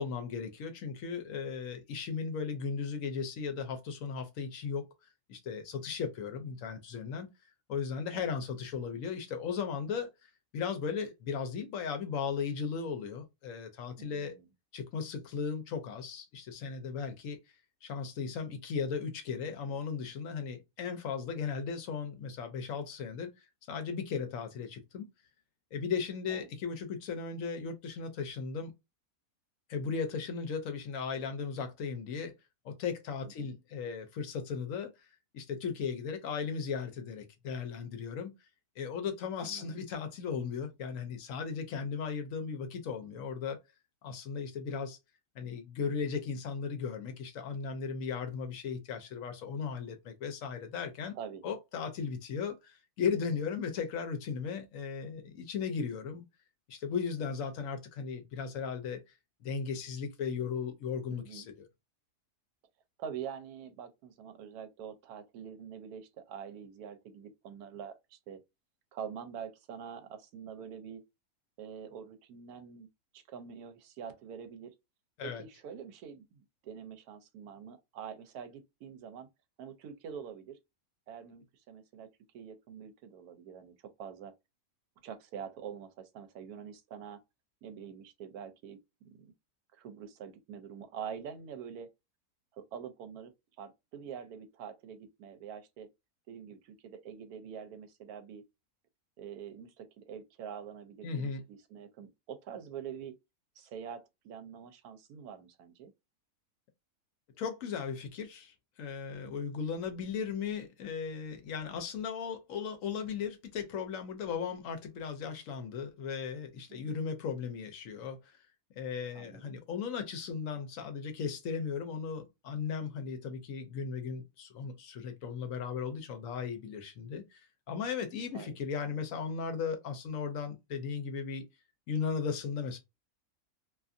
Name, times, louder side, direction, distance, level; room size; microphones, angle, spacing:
voice 1, 0.0-7.3 7.7-14.4 14.7-17.4 17.8-25.1 25.7-28.7 29.7-32.3 32.6-34.9 35.3-38.3 38.8-43.6 44.0-45.0 45.4-51.2 51.4-56.3 56.7-59.0 59.4-61.6 75.2-75.4 101.0-101.4 107.4-118.4 118.8-131.5 131.9-132.8, left 6 dB, 70° left, 0.9 m, -36 dB
voice 2, 14.0-14.5 26.3-26.5 33.4-33.5 39.4-39.8 51.1-51.4 61.1-61.5 63.0-68.4 68.9-71.0 71.6-72.9 73.1-74.7 75.2-79.3 79.6-80.6 81.1-84.3 85.0-87.2 87.6-89.3 89.7-91.9 92.5-93.3 93.6-95.9 96.3-98.4 99.2-103.1 103.6-105.9 116.7-117.0 119.1-119.6 128.3-128.6, right 8 dB, 85° right, 1.1 m, -45 dB
2.7 x 2.4 x 2.5 m
omnidirectional pair, 1.6 m